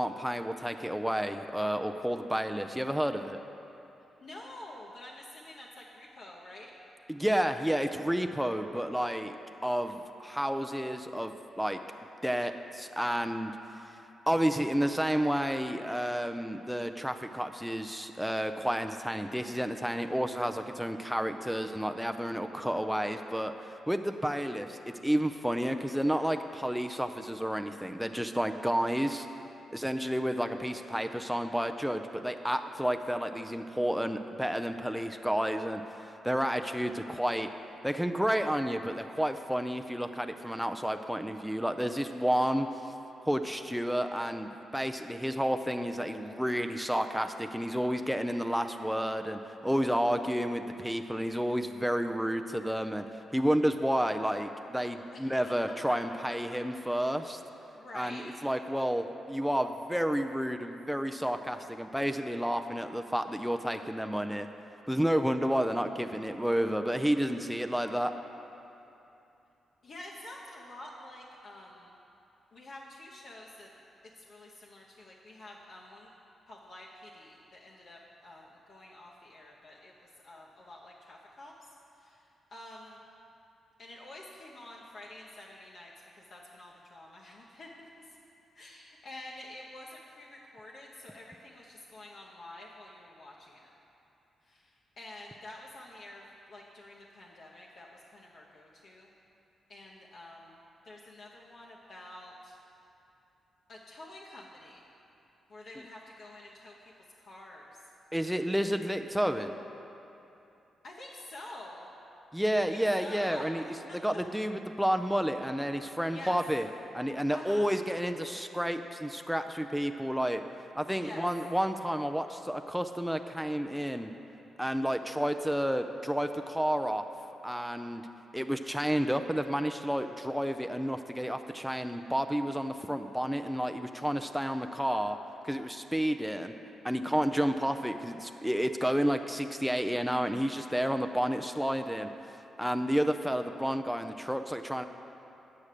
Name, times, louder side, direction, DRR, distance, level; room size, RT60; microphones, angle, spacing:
voice 1, 0.0-3.4 7.1-9.4 9.6-10.0 10.2-11.8 12.2-13.5 14.3-24.8 25.0-29.3 29.7-37.5 37.8-42.7 43.3-53.0 53.3-57.4 57.9-64.5 64.9-68.1 108.1-109.5 112.3-113.6 114.0-116.7 116.9-120.4 120.8-124.1 124.6-127.0 127.4-128.0 128.3-135.2 135.4-136.5 136.8-142.1 142.6-144.8, equal, ahead, 6 dB, 0.4 m, -30 dB
voice 2, 4.2-6.7 42.2-42.5 55.1-55.2 55.7-55.8 56.8-57.0 57.7-58.2 69.8-71.9 72.5-73.7 74.2-76.1 76.5-81.7 82.0-83.0 83.8-87.7 88.0-88.2 88.5-93.7 94.4-99.1 99.7-102.6 103.7-104.8 105.5-106.9 107.2-107.8 110.8-111.9 112.6-113.4 113.9-114.0 116.1-116.4 117.3-117.6 120.9-121.3, left 1 dB, 60° left, -4 dB, 0.8 m, -48 dB
8.5 x 6.2 x 6.6 m, 2.9 s
cardioid pair, 85°, 0 cm